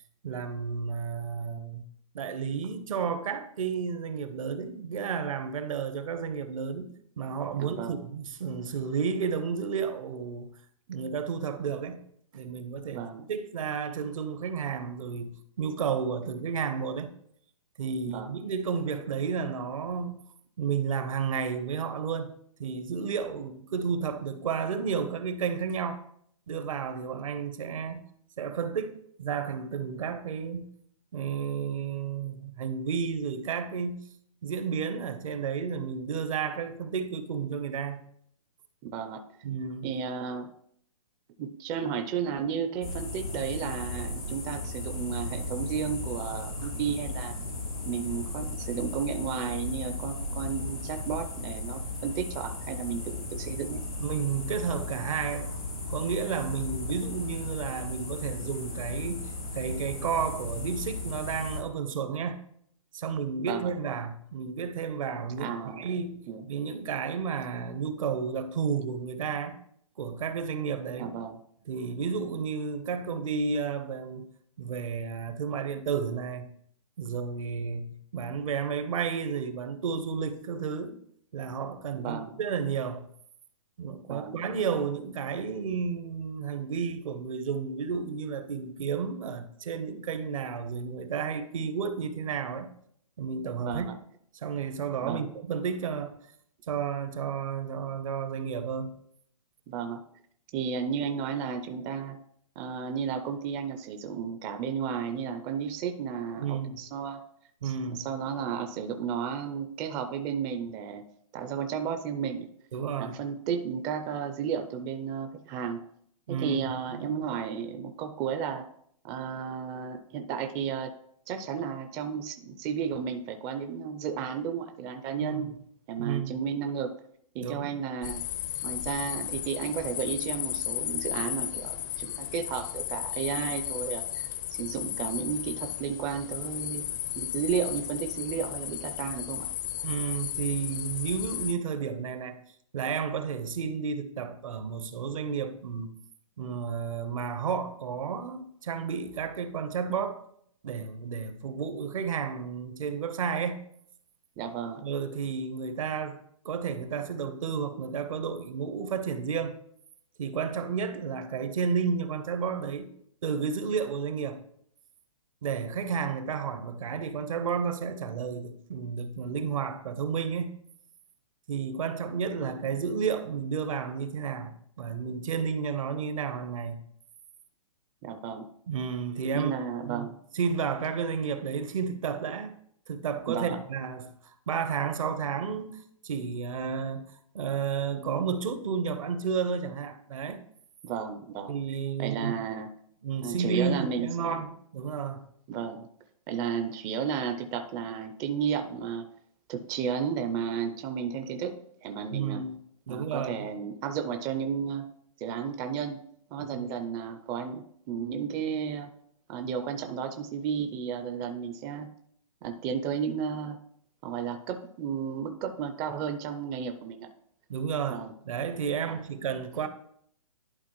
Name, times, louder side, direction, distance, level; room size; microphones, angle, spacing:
voice 1, 0.2-1.8 2.1-10.5 10.9-12.1 12.3-17.2 17.8-20.2 20.6-26.0 26.5-28.1 28.4-30.7 31.1-34.1 34.4-38.0 39.4-39.9 54.0-55.6 55.9-62.4 62.9-69.6 70.0-71.1 71.7-74.3 74.6-76.5 77.0-81.0 81.3-83.1 83.8-92.7 93.2-93.9 94.4-96.2 96.7-98.9 106.4-106.8 107.6-108.0 112.7-113.2 116.3-116.6 116.9-117.2 125.2-125.5 126.0-126.4 127.4-127.7 139.8-142.4 142.7-146.0 146.4-150.2 150.6-153.6 154.8-159.6 160.2-162.9 163.2-164.4 165.4-170.6 171.5-176.8 178.7-179.5 179.8-180.1 180.3-182.5 182.9-187.1 187.3-190.4 191.5-192.3 193.0-195.2 202.1-202.6 202.9-203.5 206.4-206.7 217.5-219.7, right 6 dB, 70° right, 0.9 m, -32 dB
voice 2, 7.6-8.0 12.9-13.3 18.1-18.3 38.8-39.2 39.8-40.5 41.4-47.3 47.9-53.8 63.4-63.7 65.4-65.9 66.3-66.5 71.0-71.4 82.0-82.4 84.1-84.4 93.6-93.9 95.0-95.2 99.7-100.0 100.5-102.2 102.6-107.2 107.6-111.0 111.3-112.5 113.0-115.8 116.3-118.6 119.0-120.9 121.3-125.5 125.9-126.9 127.3-128.2 128.6-134.2 134.5-136.9 137.2-139.5 154.4-154.8 178.0-178.5 179.3-180.1 183.3-183.6 190.8-191.6 192.0-192.7 193.2-194.5 195.5-195.9 196.3-199.0 199.5-202.4 202.9-204.9 205.2-206.0 206.3-208.9 209.3-211.9 212.4-213.6 214.0-217.1 217.9-218.1 218.9-219.0, right 7 dB, 20° right, 0.4 m, -33 dB
sound 1, 42.8-61.6, left 2 dB, 80° left, 3.1 m, -36 dB
sound 2, 128.0-141.5, left 12 dB, 35° left, 0.5 m, -34 dB
11.0 x 3.8 x 3.0 m
hypercardioid pair, 145°, 18 cm